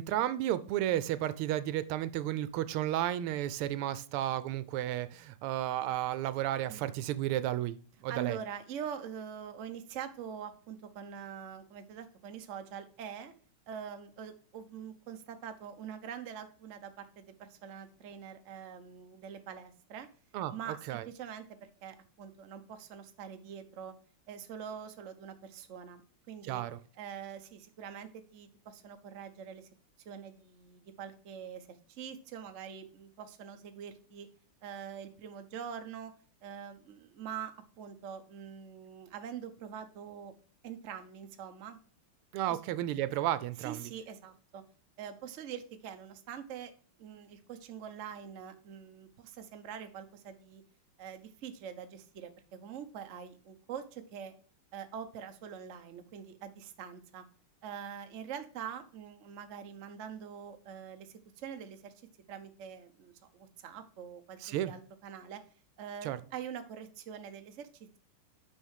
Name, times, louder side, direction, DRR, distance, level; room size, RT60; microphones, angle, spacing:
voice 1, 0.0-7.8 8.0-8.4 20.3-20.5 20.9-21.0 26.5-26.8 42.3-43.9 64.4-64.7 66.0-66.2, right 13 dB, 85° right, 15 dB, 1.5 m, -32 dB
voice 2, 8.1-13.3 13.7-20.1 20.5-23.9 24.3-26.0 26.3-26.6 27.0-29.7 30.0-34.3 34.6-36.1 36.4-40.3 40.6-41.8 42.5-42.6 43.6-44.6 45.0-46.7 47.0-50.6 51.0-54.3 54.7-57.2 57.6-61.9 62.3-65.4 65.8-68.0, right 8 dB, 55° right, 7 dB, 0.8 m, -44 dB
6.5 x 5.4 x 6.4 m, 0.42 s
omnidirectional pair, 2.4 m